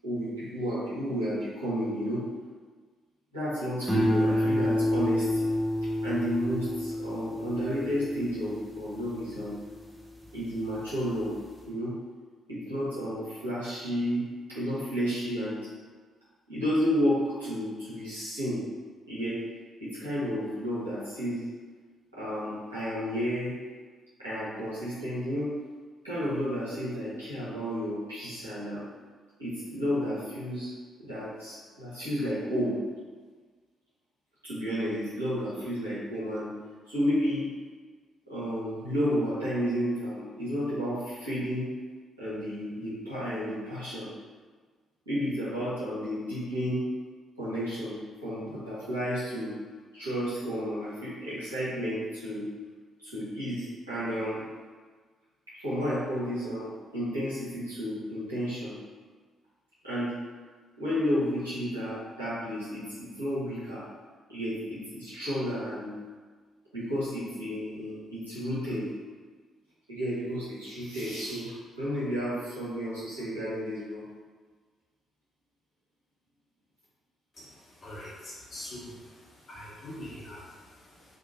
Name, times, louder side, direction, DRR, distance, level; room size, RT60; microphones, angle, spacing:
voice 1, 0.0-2.2 3.3-5.5 6.0-9.6 10.3-11.4 11.7-11.9 12.5-15.6 16.5-18.6 19.1-19.4 19.8-21.5 22.1-23.5 24.2-25.5 26.0-28.8 29.4-30.7 31.0-32.8 34.4-36.5 36.9-37.5 38.3-41.7 42.2-44.1 45.1-46.8 47.4-49.5 49.9-52.5 53.0-54.4 55.5-58.8 59.8-60.2 60.8-63.9 64.3-65.9 66.7-68.9 69.9-74.0, equal, 85° right, -14 dB, 1.0 m, -32 dB
sound 1, 3.9-10.4 10.9-11.3, left 1 dB, 5° right, 0.7 m, -29 dB
voice 2, 77.8-79.2 79.5-81.2, left 1 dB, 40° left, -8 dB, 1.1 m, -43 dB
2.9 x 2.4 x 2.6 m, 1.5 s
figure-of-eight pair, 40°, 0 cm